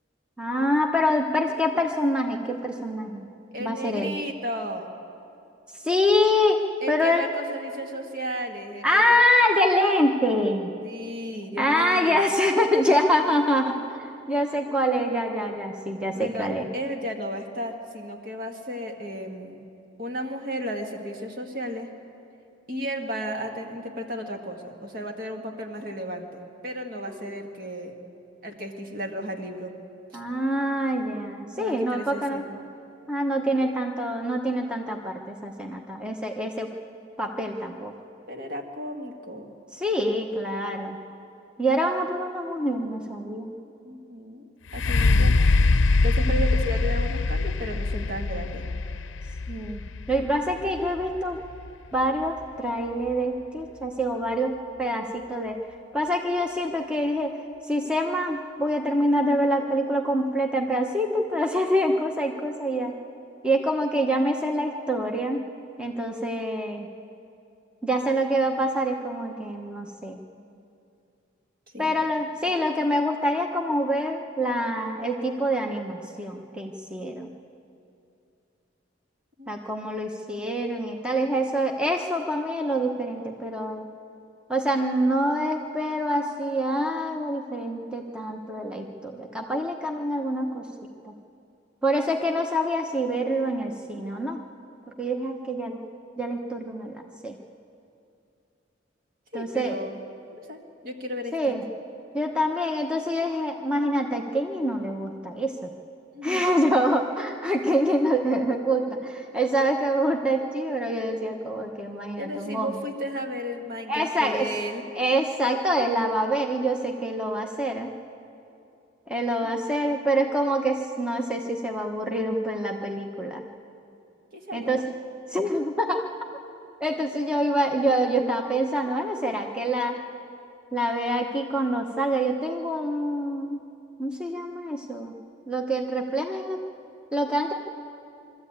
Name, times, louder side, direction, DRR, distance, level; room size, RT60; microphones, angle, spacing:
voice 1, 0.4-3.3 3.6-4.2 5.8-6.6 6.9-7.2 8.8-10.7 11.6-16.7 27.1-27.2 30.1-32.4 33.1-36.7 37.2-37.9 39.7-41.0 41.6-43.5 46.3-46.5 49.5-49.8 50.1-51.4 51.9-55.6 55.9-57.3 57.7-62.9 63.4-65.5 65.8-66.9 67.8-70.2 71.8-77.3 79.5-83.8 84.5-90.6 91.0-91.1 91.8-94.4 95.0-95.8 96.2-97.4 99.3-99.8 101.3-101.6 102.1-105.7 106.2-112.8 113.9-114.5 114.9-117.9 119.1-123.4 124.5-124.8 125.3-126.0 126.8-130.0 130.7-133.6 134.0-135.1 135.5-136.6 137.1-137.5, equal, 5° right, 1 dB, 1.0 m, -25 dB
voice 2, 3.5-4.9 6.8-9.2 10.8-12.3 16.1-19.7 20.0-21.9 22.7-28.0 28.4-29.8 30.1-30.2 31.5-32.6 38.3-39.5 43.9-45.4 46.0-48.7 71.7-71.9 72.4-72.5 79.4-79.5 99.3-100.0 100.3-101.5 106.1-106.5 112.2-114.8 119.4-119.5 124.3-124.9, equal, 50° right, 3 dB, 1.9 m, -34 dB
sound 1, 44.7-52.4 53.1-53.2, left 3 dB, 90° left, 0.6 m, -23 dB
23.0 x 13.5 x 8.7 m, 2.6 s
head